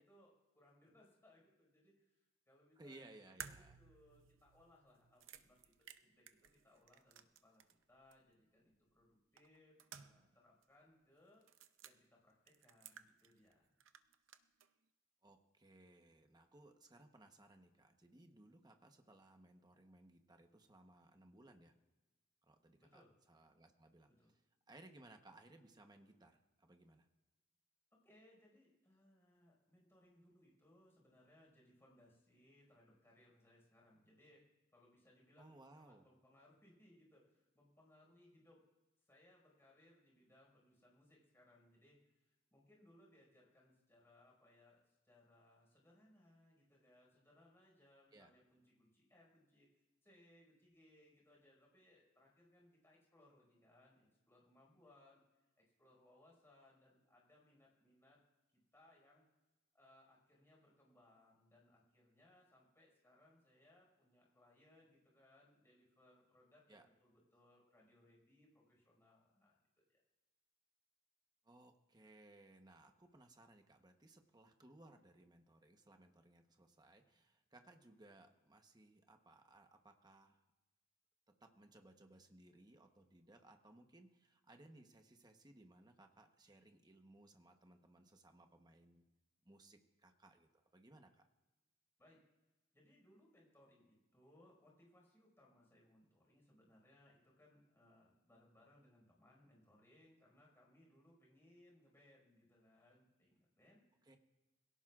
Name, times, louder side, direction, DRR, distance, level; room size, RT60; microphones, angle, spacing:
voice 1, 0.0-3.1 3.4-5.7 6.0-11.5 11.8-13.8 22.8-23.1 24.1-24.3 28.0-34.4 34.7-38.6 39.1-49.7 50.0-55.2 55.6-58.2 58.5-59.2 59.7-69.6 69.9-70.0 92.0-92.2 92.7-104.1, left 1 dB, 15° left, -3 dB, 5.3 m, -69 dB
voice 2, 2.8-3.8 15.2-21.7 22.4-24.1 24.7-27.1 35.4-36.1 48.1-48.3 66.7-66.9 71.4-80.4 81.4-89.0 89.4-91.2 104.0-104.2, right 2 dB, 20° right, 5 dB, 1.0 m, -63 dB
sound 1, 3.4-7.8 8.1-8.2 9.4-10.4 10.6-10.7 11.4-11.9 12.5-13.5 13.8-14.7, right 8 dB, 65° right, 0.7 m, -57 dB
22.0 x 17.0 x 2.5 m, 1.1 s
head